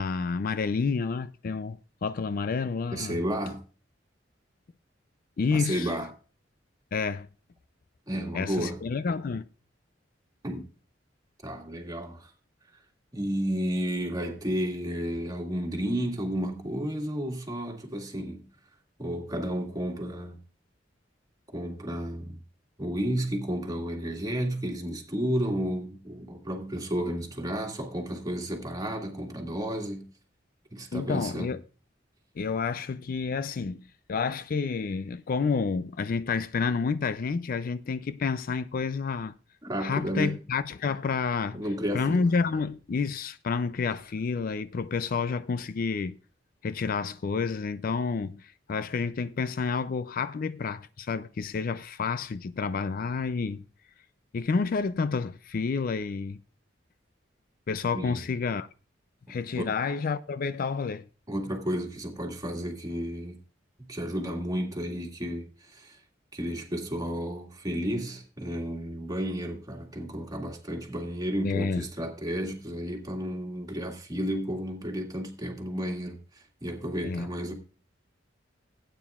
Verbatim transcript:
amarelinha lá, que tem um rótulo amarelo lá. Aceibar? Isso. Aceibar. É. É, uma Essa sim boa. é legal também. Tá, legal. E vai ter algum drink, alguma coisa, ou só, tipo assim, ou cada um compra, compra o uísque, compra o energético, eles misturam, ou, ou a própria pessoa vai misturar, só compra as coisas separadas, compra a dose. O que que você tá Então, pensando? eu, eu acho que é assim. Eu acho que como a gente está esperando muita gente, a gente tem que pensar em coisa Rápida, rápida e né? prática para Não criar para não fila. gerar mu- isso, para não criar fila e para o pessoal já conseguir retirar as coisas. Então, eu acho que a gente tem que pensar em algo rápido e prático, sabe? Que seja fácil de trabalhar e, e que não gere tanta fila e o pessoal Sim. consiga O- retirar e já aproveitar o rolê. Outra coisa que você pode fazer que, que ajuda muito aí, que, que deixa o pessoal feliz, é banheiro, cara. Tem que colocar bastante banheiro em pontos É, estratégicos aí para não criar fila e o povo não perder tanto tempo no banheiro e aproveitar é. mais o.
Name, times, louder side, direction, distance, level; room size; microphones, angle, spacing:
voice 1, 0.0-3.2 5.4-5.9 6.9-7.3 8.3-9.4 30.9-31.6 32.4-39.3 39.8-41.6 41.9-46.2 46.6-53.6 54.3-56.4 57.7-58.7 59.3-61.0 71.4-71.8 77.0-77.3, left 5 dB, 50° left, 0.4 m, -29 dB
voice 2, 2.9-3.6 5.5-6.1 8.1-8.8 10.4-10.6 11.4-12.3 13.1-18.5 19.0-20.4 21.5-22.4 22.8-30.1 30.7-31.5 39.6-40.4 41.5-42.3 57.9-58.2 59.3-59.8 61.3-63.4 63.8-66.0 66.3-77.5, equal, 20° right, 2.0 m, -32 dB
16.5 x 8.9 x 2.4 m
head